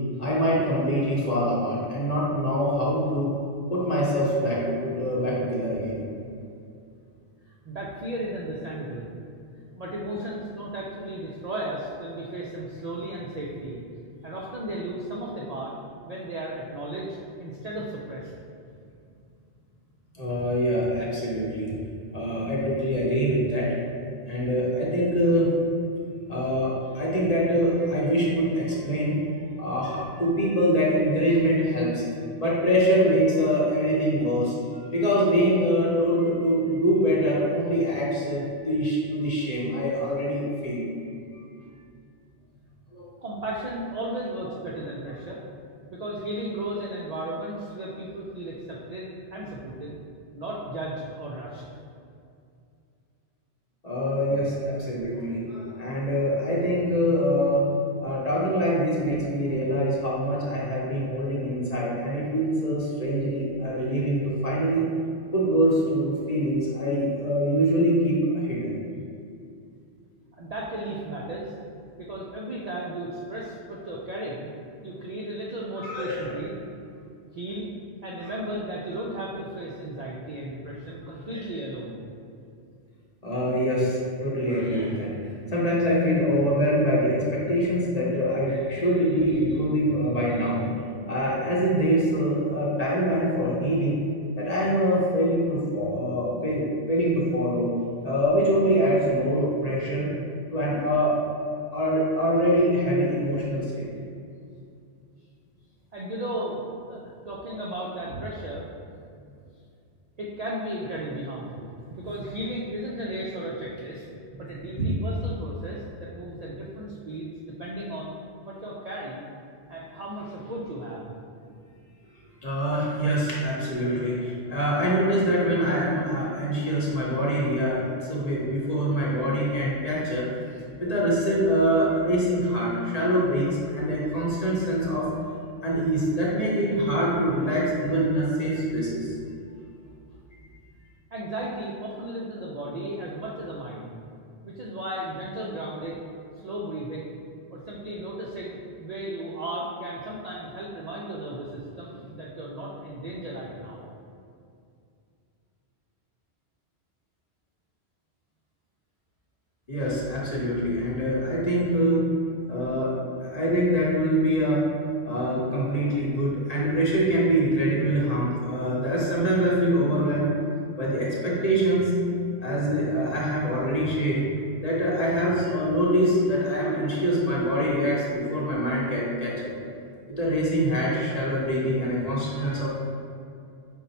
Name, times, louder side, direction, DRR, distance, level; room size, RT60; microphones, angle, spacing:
voice 1, 0.2-3.3 3.7-6.0 20.2-21.7 22.1-23.7 24.3-25.5 26.3-29.2 29.6-32.0 32.4-40.9 41.3-41.4 42.9-43.1 53.8-57.6 58.0-64.9 65.3-68.8 75.8-76.3 83.2-85.1 85.5-90.6 91.1-94.0 94.4-97.7 98.0-100.1 100.5-101.1 101.7-103.9 114.8-114.9 122.4-130.2 130.8-135.1 135.6-139.1 159.7-162.0 162.5-162.9 163.2-164.6 165.0-170.3 170.8-171.9 172.4-174.2 174.6-179.5 180.2-182.7, equal, 40° left, -6 dB, 0.8 m, -24 dB
voice 2, 7.6-9.1 9.7-13.8 14.2-15.7 16.1-18.3 43.2-45.4 45.9-49.9 50.3-51.6 54.3-54.8 70.4-71.5 72.0-74.5 74.8-76.6 77.3-77.7 78.0-82.0 105.9-108.7 110.2-114.0 114.4-117.3 117.6-118.1 118.5-119.3 119.7-121.1 135.7-135.8 141.1-143.9 144.4-146.1 146.4-147.1 147.5-153.8 163.2-163.3, right 1 dB, 55° right, -4 dB, 0.4 m, -35 dB
5.3 x 2.1 x 4.0 m, 2.4 s
omnidirectional pair, 1.1 m